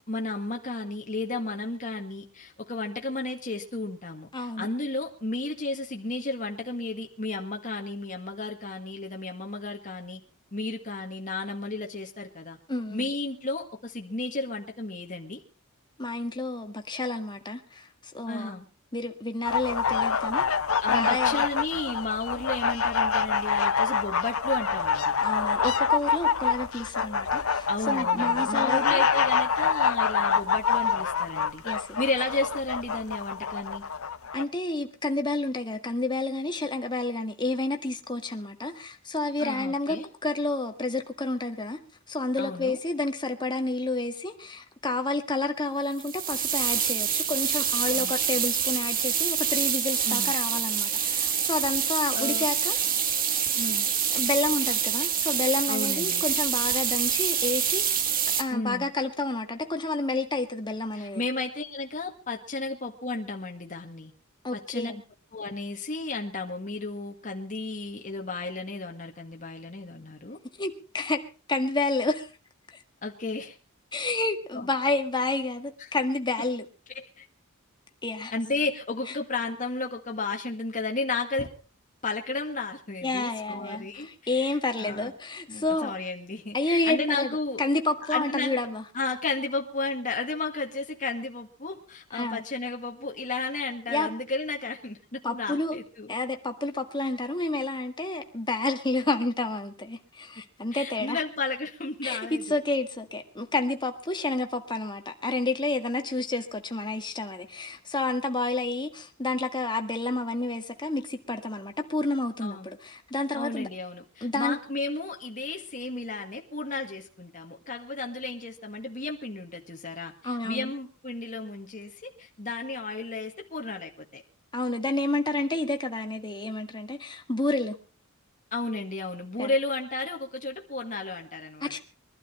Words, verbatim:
మన అమ్మ కానీ, లేదా మనం కానీ ఒక వంటకం అనేది చేస్తూ ఉంటాము. అవును. అందులో మీరు చేసే సిగ్నేచర్ వంటకం ఏది? మీ అమ్మ కానీ, మీ అమ్మగారు కానీ, లేదా మీ అమ్మమ్మ గారు కానీ, మీరు కానీ, నానమ్మలు ఇలా చేస్తారు కదా! హ్మ్. హ్మ్. మీ ఇంట్లో ఒక సిగ్నేచర్ వంటకం ఏదండి? మా ఇంట్లో భక్షాలనమాట. సో, ఆహా! మీరు విన్నారో లేదో తెలీదు కానీ ఆ! అంటే భక్షాలని మా ఊర్లో ఏమంటారంటేనండి, అవొచ్చేసి బొబ్బట్లు అంటామండి. ఆహ్, ఒక్కొక్క ఊర్లో ఒక్కోలాగా పిలుస్తారనమాట. సో, అవునవునండి. మా మా సైడ్ ఊర్లో అయితే గనక ఇలా బొబ్బట్లు అని పిలుస్తారండి. యెస్. మీరెలా చేస్తారండి దాన్ని ఆ వంటకాన్ని? అంటే ఈ కంది బ్యాల్లుంటాయి గదా! కంది బ్యాల్లు గానీ, శనగ బ్యాల్లు గానీ ఏవైనా తీసుకోవచ్చనమాట. సో, అవి ఆహా! ర్యాండమ్‌గా ఓకే. కుక్కర్‌లో ప్రెషర్ కుక్కర్ ఉంటది కదా! సో, అందులోకి అవును. వేసి దానికి సరిపడా నీళ్లు వేసి కావాలి కలర్ కావాలనుకుంటే పసుపు యాడ్ చేయొచ్చు. కొంచెం ఆయిల్ ఒక టేబుల్ స్పూన్ యాడ్ చేసి ఒక మూడు విజిల్స్ హ్మ్. దాకా రావాలనమాట. సో, అదంతా ఓహ్! ఉడికాక హ్మ్. బెల్లం ఉంటది కదా! సో, బెల్లం అనేది అవునండి. కొంచెం బాగా దంచి ఏసి ఆహ్, హ్మ్. బాగా కలుపుతామనమాట. అంటే కొంచెం అది మెల్ట్ అయితది బెల్లం అనేది. మేమైతే గనక పచ్చెనగ పప్పు అంటామండి దాన్ని. ఓకే. పచ్చెనగ పప్పు అనేసి అంటాము. మీరు కంది ఏదో బాయలనో ఏదో అన్నారు. కంది బాయలనో ఏదో అన్నారు. కంది బ్యాల్లు. ఓకే. బాయ్ బాయ్ గాదు. కంది బ్యాల్లు. ఓకే. యాహ్! అంటే ఒక్కొక్క ప్రాంతంలో ఒక్కొక్క భాష ఉంటుంది కదండీ! నాకది పలకడం రాలేదు. యాహ్! యాహ్! యాహ్! సారీ. ఏం ఆ! పర్లేదు. సో, హ్మ్. సారీ అండి. అయ్యో! ఏం అంటే పర్లేదు. నాకు కందిపప్పు అంటే అంటారు నాకు జూడబ్బా! ఆ! కందిపప్పు అంట. అదే మాకొచ్చేసి కందిపప్పు, ఆ! ఆహ్, పచ్చెనగపప్పు ఇలానే అంటారు. యాహ్! అందుకని నాకు అనడం పప్పులు రాలేదు. అదే పప్పులు పప్పులంటారు. మేమెలా అంటే బ్యాల్లు అంటాం అంతే. అంతే అంటే తేడా. నాకు పలకడం ఇట్స్ రాలేదు. ఓకే. It's okay. కందిపప్పు, శనగపప్పు అనమాట. ఆ రెండిట్లో ఏదన్నా చూజ్ చేసుకోవచ్చు. మన ఇష్టం అది. సో, అంతా బాయిల్ అయ్యి దాంట్లోకి ఆ బెల్లం అవన్నీ వేసాక మిక్సీకి పడతామనమాట. పూర్ణం ఆ! అవుతుందప్పుడు. దాని తర్వాత ద అవునండి. అవును. దాన్ మాకు మేము ఇదే సేమ్ ఇలానే పూర్ణాలు చేసుకుంటాము. కాకపోతే అందులో ఏం చేస్తామంటే బియ్యం పిండి ఉంటది చూసారా? అవునవును. బియ్యం పిండిలో ముంచేసి దాన్ని ఆయిల్‌లో ఏస్తే పూర్ణాలయిపోతాయి. అవును. దాన్నేమంటారంటే ఇదే కదా అనేది. ఏమంటారంటే బూరెలు. అవునండి. అవును. కరెక్ట్. బూరెలు అంటారు. ఒక్కొక్క చోట పూర్ణాలు అంటారనమాట.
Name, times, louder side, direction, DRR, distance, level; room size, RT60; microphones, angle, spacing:
voice 1, 0.1-10.2 10.5-12.6 12.9-15.4 18.3-18.7 20.8-25.2 27.7-31.6 32.0-33.8 39.4-40.1 42.4-42.8 47.9-48.2 50.1-50.3 52.1-52.5 53.6-53.9 55.7-56.2 58.5-58.9 60.9-64.1 64.5-64.9 65.3-70.4 73.0-73.6 74.5-74.7 75.8-75.9 77.0-77.3 78.3-81.6 82.0-84.1 84.4-84.5 84.8-85.1 85.5-87.6 88.1-88.5 88.9-96.1 100.7-102.4 112.4-112.7 113.3-124.2 128.5-131.8, left 3 dB, 35° left, 2 dB, 1.7 m, -33 dB
voice 2, 4.3-4.7 12.7-13.1 16.0-18.6 18.9-20.5 20.9-21.3 25.2-29.0 31.6-32.0 34.3-41.8 42.1-52.8 54.1-57.9 58.4-61.2 64.4-65.0 70.6-71.2 71.5-72.3 72.7-72.8 73.9-76.7 78.0-78.3 79.1-79.2 83.0-85.9 86.5-87.3 87.6-88.8 92.1-92.4 93.9-94.1 95.2-95.8 96.1-101.2 102.0-113.7 114.2-114.6 120.2-120.7 124.5-127.8 129.4-129.5 131.6-131.8, left 2 dB, 20° left, 5 dB, 1.8 m, -30 dB
sound 1, 19.4-34.4, left 6 dB, 65° left, 0.8 m, -26 dB
sound 2, 46.0-58.4, right 8 dB, 40° right, 1.6 m, -26 dB
22.5 x 12.0 x 4.3 m, 0.34 s
head